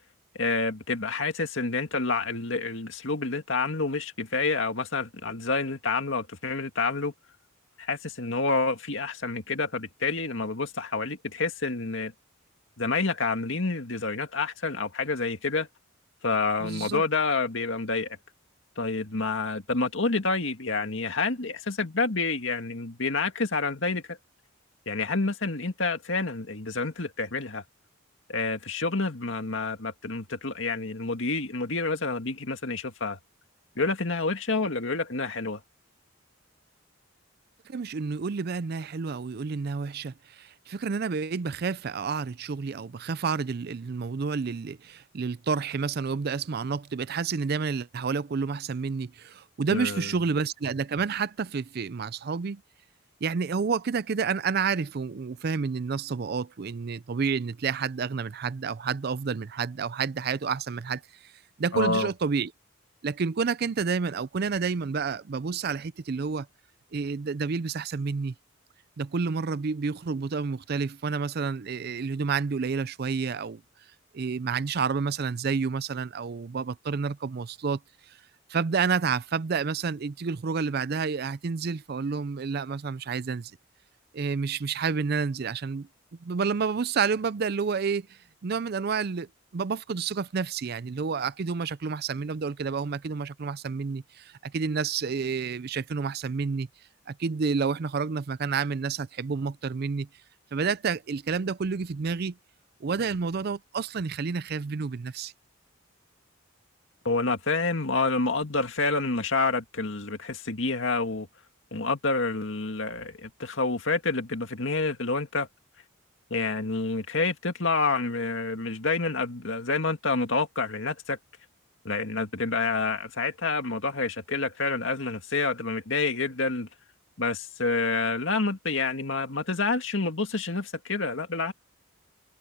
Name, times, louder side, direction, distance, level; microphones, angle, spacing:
voice 1, 0.4-7.1 7.8-12.1 12.8-15.7 16.2-18.2 18.8-24.2 24.9-27.6 28.3-33.2 33.8-35.6 49.7-50.1 61.7-62.1 107.0-111.3 111.7-115.5 116.3-121.2 121.8-126.7 127.2-131.5, left 3 dB, 65° left, 2.1 m, -28 dB
voice 2, 16.6-17.0 37.7-52.6 53.2-61.3 61.6-62.5 63.0-66.5 66.9-68.3 69.0-73.6 74.1-77.8 78.1-78.2 78.5-83.5 84.1-85.9 86.2-89.3 89.5-96.7 97.1-100.1 100.5-102.4 102.8-105.3, right 5 dB, 50° right, 0.4 m, -29 dB
head